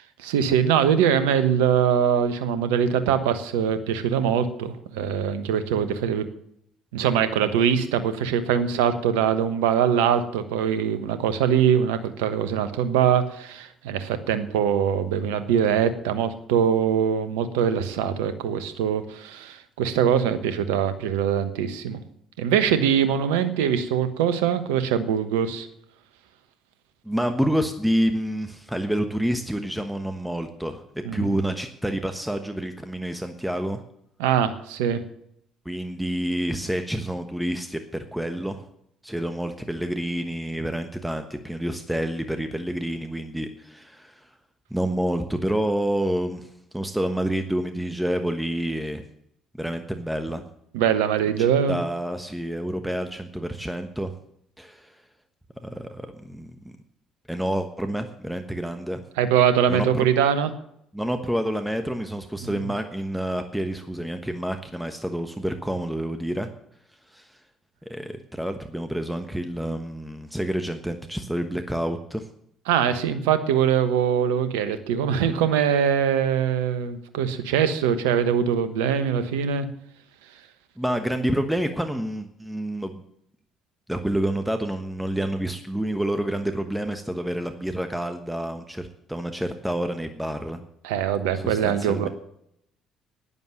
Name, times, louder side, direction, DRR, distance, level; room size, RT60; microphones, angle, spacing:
voice 1, 0.2-6.2 6.9-22.0 22.4-25.7 31.0-31.3 34.2-35.0 50.7-51.8 59.2-60.5 62.4-62.5 72.7-79.7 90.8-92.1, right 8 dB, 75° right, 11 dB, 1.1 m, -22 dB
voice 2, 27.0-30.8 31.1-33.8 35.6-38.7 39.0-44.3 44.7-49.0 49.6-50.5 51.7-54.1 54.6-55.0 55.6-56.7 57.3-59.0 59.7-60.0 60.9-66.5 67.1-67.4 67.8-72.3 80.8-83.0 83.9-90.6 91.3-92.1, right 1 dB, 5° right, 7 dB, 1.2 m, -28 dB
11.0 x 9.9 x 7.7 m, 0.74 s
hypercardioid pair, 50°, 0 cm